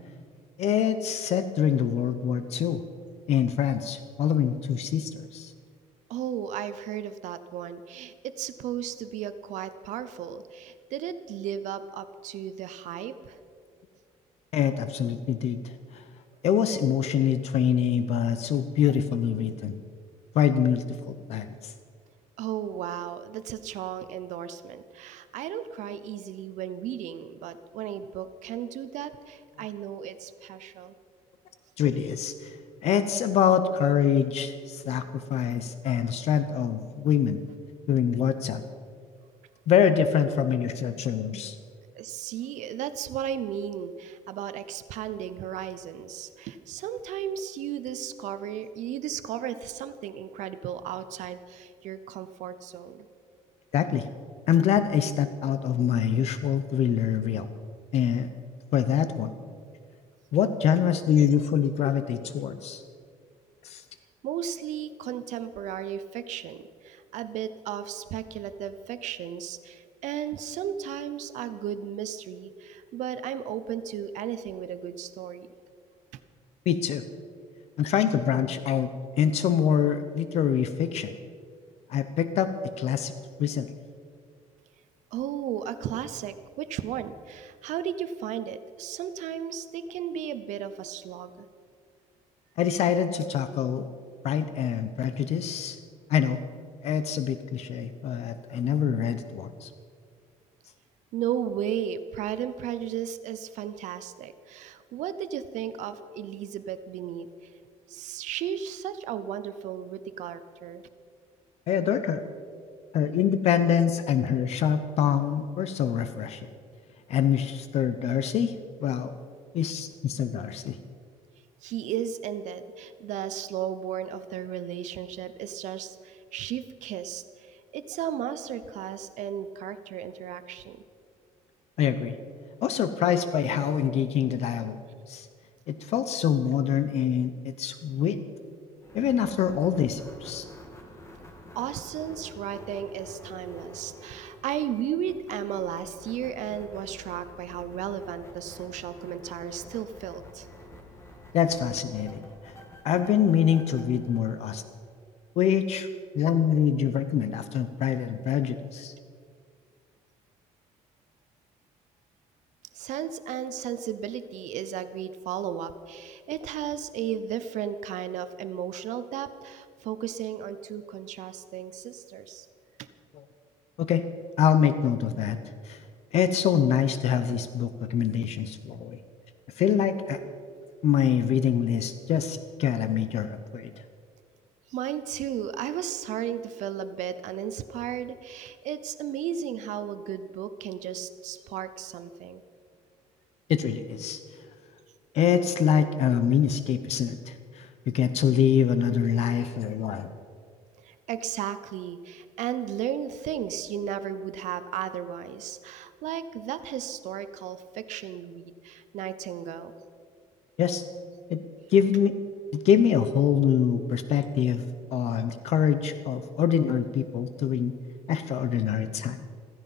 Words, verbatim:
It's set during the World War two in France, following two sisters. Oh, I've heard of that one. It's supposed to be a quite powerful. Did it live up up to the hype? It absolutely did. It was emotionally draining, but so beautifully written. Tried multiple times. Oh wow, that's a strong endorsement. I don't cry easily when reading, but when a book can do that, I know it's special. It really is. It's about courage, sacrifice, and the strength of women during wartime. Very different from in literatures. See, that's what I mean about expanding horizons. Sometimes you discover you discover something incredible outside your comfort zone. Exactly. I'm glad I stepped out of my usual thriller realm. And for that one, what genres do you usually gravitate towards? Mostly contemporary fiction, a bit of speculative fictions, and sometimes a good mystery, but I'm open to anything with a good story. Me too. I'm trying to branch out into more literary fiction. I picked up a classic recently. Oh, a classic. Which one? How did you find it? Sometimes they can be a bit of a slog. I decided to tackle Pride and Prejudice. I know, it's a bit cliche, but I never read it once. No way. Pride and Prejudice is fantastic. What did you think of Elizabeth Bennet? She's such a wonderful witty character. I adored her. Her independence and her sharp tongue were so refreshing. And mister Darcy, well, is mister Darcy. He is indeed the slow burn of their relationship is just chef kissed. It's a masterclass in character interaction. I agree. I was surprised by how engaging the dialogue was. It felt so modern in its wit, even after all these years. Austen's writing is timeless. I reread Emma last year and was struck by how relevant the social commentary still felt. That's fascinating. I've been meaning to read more Austen. Which one would you recommend after Pride and Prejudice? Sense and Sensibility is a great follow up. It has a different kind of emotional depth, focusing on two contrasting sisters. Okay, I'll make note of that. It's so nice to have these book recommendations flowing. I feel like uh, my reading list just got a major upgrade. Mine too. I was starting to feel a bit uninspired. It's amazing how a good book can just spark something. It really is. It's like a mini escape, isn't it? You get to live another life for a while. Exactly, and learn things you never would have otherwise, like that historical fiction you read, Nightingale. Yes, it gave me it gave me a whole new perspective on the courage of ordinary people during extraordinary time.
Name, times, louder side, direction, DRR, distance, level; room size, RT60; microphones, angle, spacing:
voice 1, 0.6-2.8 3.3-5.5 14.5-16.0 16.4-19.8 20.3-21.7 31.8-32.6 32.8-37.4 37.9-38.6 39.7-41.6 53.7-54.1 54.5-57.5 57.9-58.3 58.7-59.3 60.3-62.8 63.6-63.8 76.7-77.0 77.8-78.9 79.2-81.1 81.9-82.5 82.8-83.1 83.4-83.7 92.6-93.9 94.2-95.8 96.1-96.4 96.8-99.7 111.7-112.2 112.9-116.5 117.1-118.5 118.8-119.1 119.5-120.8 131.8-132.2 132.6-134.8 135.1-135.3 135.7-138.2 138.9-140.5 151.3-152.5 152.8-154.6 155.4-155.9 156.1-158.9 173.8-174.0 174.4-175.4 175.6-175.8 176.1-179.0 179.6-180.2 180.8-183.7 193.5-194.2 195.1-200.1 210.6-210.8 211.3-211.4 211.7-212.1 212.5-217.7 218.1-219.3, left 8 dB, 60° left, 12 dB, 0.7 m, -25 dB
voice 2, 6.1-13.4 22.4-30.9 34.9-35.0 41.9-53.1 64.2-75.5 85.1-91.5 101.1-107.5 107.9-110.8 121.6-130.8 141.5-150.5 162.7-172.5 172.8-172.9 184.7-192.4 200.8-209.7, right 10 dB, 75° right, 12 dB, 0.7 m, -34 dB
sound 1, 138.8-155.3, left 1 dB, 20° left, 1.9 m, -48 dB
15.5 x 15.5 x 5.5 m, 2.1 s
cardioid pair, 170°, 13 cm